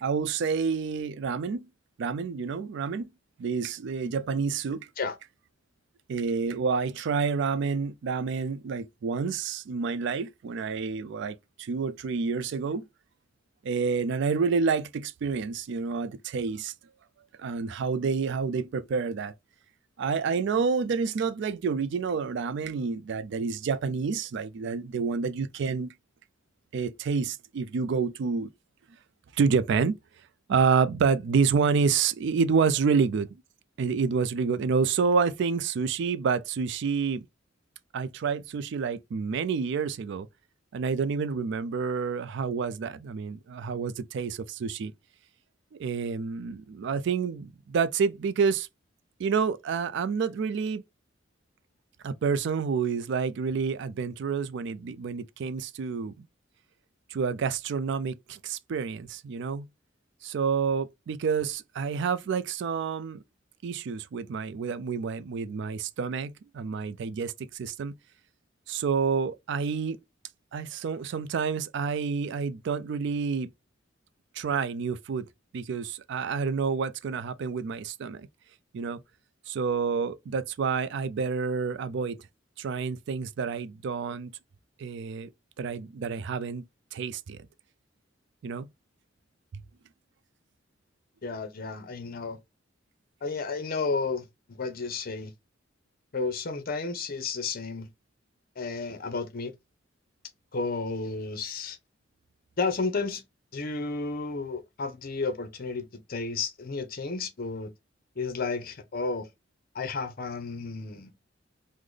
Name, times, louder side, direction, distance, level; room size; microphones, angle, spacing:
voice 1, 0.0-1.7 2.0-3.1 3.4-4.9 6.1-12.9 13.6-16.7 17.4-19.3 20.0-25.9 26.7-28.5 29.4-30.0 30.5-33.3 33.8-37.2 37.9-40.3 40.7-44.9 45.8-48.7 49.2-50.8 52.0-56.1 57.1-59.7 60.2-63.2 63.6-68.0 68.7-70.0 70.5-73.5 74.4-75.3 75.5-78.3 78.7-79.0 79.5-82.2 82.6-84.3 84.8-85.3 85.6-86.6 86.9-87.4 88.4-88.7, right 5 dB, 65° right, 0.3 m, -28 dB
voice 2, 91.2-92.4 93.2-95.3 96.1-97.9 98.6-99.5 100.5-101.8 102.6-103.2 103.5-107.7 108.2-109.3 109.7-111.1, left 4 dB, 50° left, 0.6 m, -32 dB
3.8 x 2.1 x 3.2 m
head